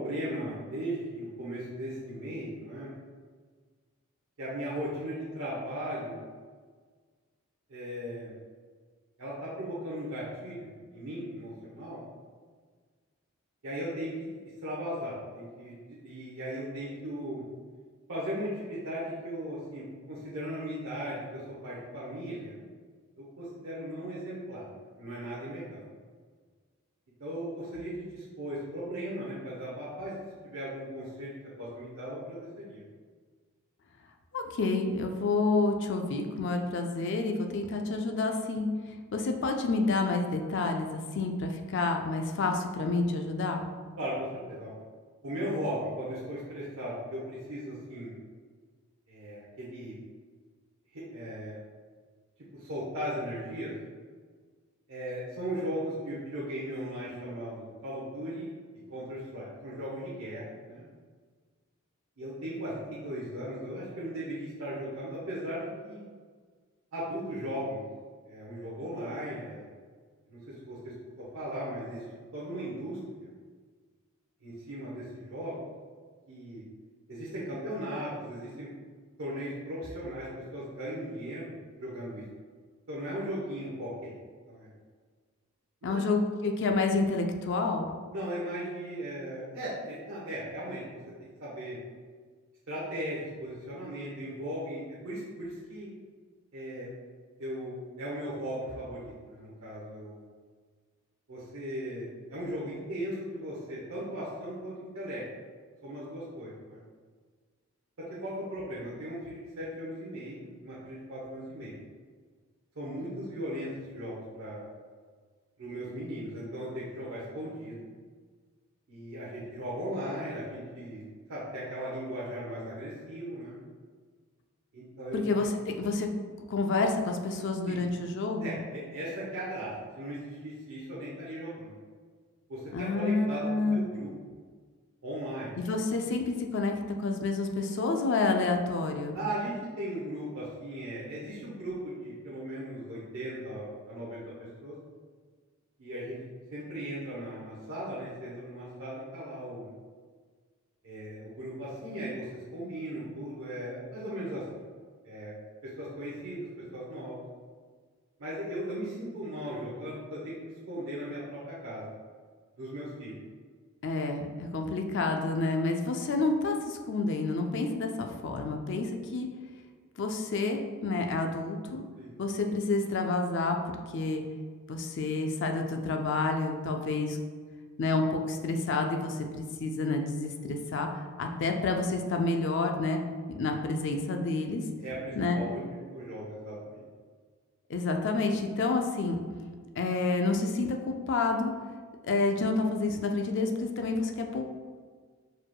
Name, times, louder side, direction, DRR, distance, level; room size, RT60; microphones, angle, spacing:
voice 1, 0.0-2.9 4.4-6.2 7.7-8.3 9.2-12.0 13.6-14.4 14.6-15.7 16.0-17.4 18.1-22.6 23.2-24.7 25.0-25.9 27.2-30.1 30.5-31.3 31.6-32.8 44.0-44.7 45.2-48.1 49.1-49.9 50.9-51.6 52.5-53.7 54.9-58.5 58.9-60.9 62.2-66.0 66.9-67.9 68.3-69.7 70.3-70.9 71.3-72.0 72.3-73.3 74.4-75.5 76.3-76.6 77.1-78.7 79.2-80.3 80.5-81.5 81.8-82.2 82.9-84.1 84.5-84.7 85.8-86.1 88.1-91.0 91.4-91.8 92.7-95.9 96.5-96.9 97.4-100.2 101.3-105.2 105.8-106.8 108.2-111.8 112.7-114.7 115.6-117.9 118.9-123.6 124.7-125.2 127.7-127.8 128.4-131.7 132.5-134.1 135.0-135.5 139.1-144.8 145.8-146.2 146.5-149.7 150.8-152.2 152.5-154.6 155.0-155.4 155.6-157.1 158.2-161.8 162.6-163.1 172.0-172.1 184.8-185.6 185.9-186.9, equal, 70° right, -7 dB, 0.9 m, -37 dB
voice 2, 34.3-38.7 39.1-43.6 85.8-87.9 125.1-126.1 126.5-128.6 132.7-133.8 135.6-139.2 163.8-169.3 170.0-171.8 172.2-173.6 173.9-174.2 174.7-177.2 177.8-183.0 183.4-184.6 185.2-185.4 187.7-189.2 189.8-191.5 192.0-194.5, left 3 dB, 55° left, 4 dB, 0.4 m, -29 dB
4.7 x 4.5 x 2.3 m, 1.6 s
head